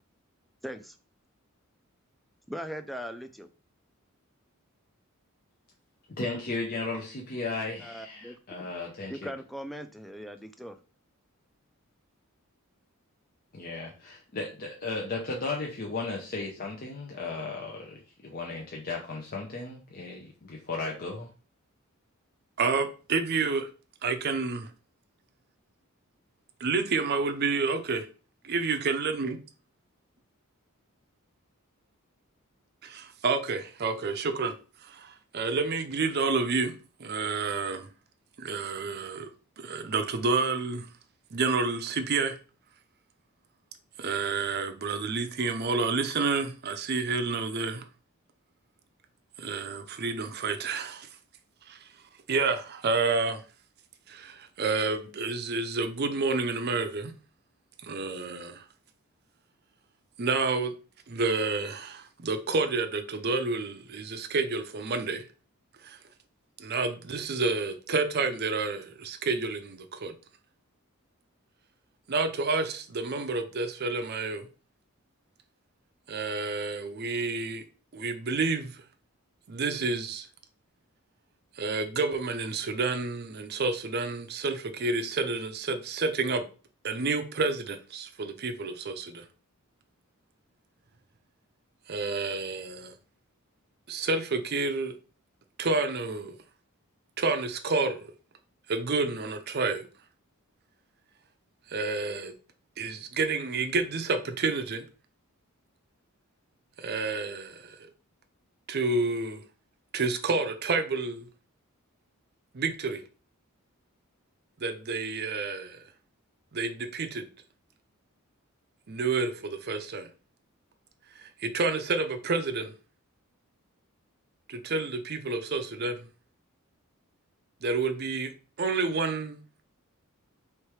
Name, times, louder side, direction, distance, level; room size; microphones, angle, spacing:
voice 1, 0.6-0.9 2.5-3.5 7.8-8.4 9.1-10.8, equal, ahead, 0.3 m, -39 dB
voice 2, 6.2-9.3 13.5-21.3, left 3 dB, 45° left, 0.7 m, -35 dB
voice 3, 22.6-23.7 24.0-24.7 26.6-28.1 28.4-29.4 32.8-34.6 34.8-36.7 37.0-37.9 38.4-39.3 39.6-40.9 41.3-42.4 44.0-47.8 49.4-51.1 51.7-51.8 52.3-53.4 54.1-57.1 57.8-58.6 60.2-60.7 61.1-65.2 65.8-66.0 66.6-70.1 72.1-74.5 76.1-77.6 77.9-78.8 79.5-80.3 81.6-86.4 86.8-89.2 91.9-92.9 93.9-94.9 95.6-96.4 97.2-98.0 98.7-99.8 101.7-102.3 102.8-104.8 106.8-107.8 108.7-109.4 109.9-111.3 112.5-113.0 114.6-115.8 116.5-117.3 118.9-120.1 121.2-122.7 124.5-126.1 127.6-128.3 128.6-129.4, right 4 dB, 50° right, 0.6 m, -29 dB
3.3 x 3.2 x 4.6 m
head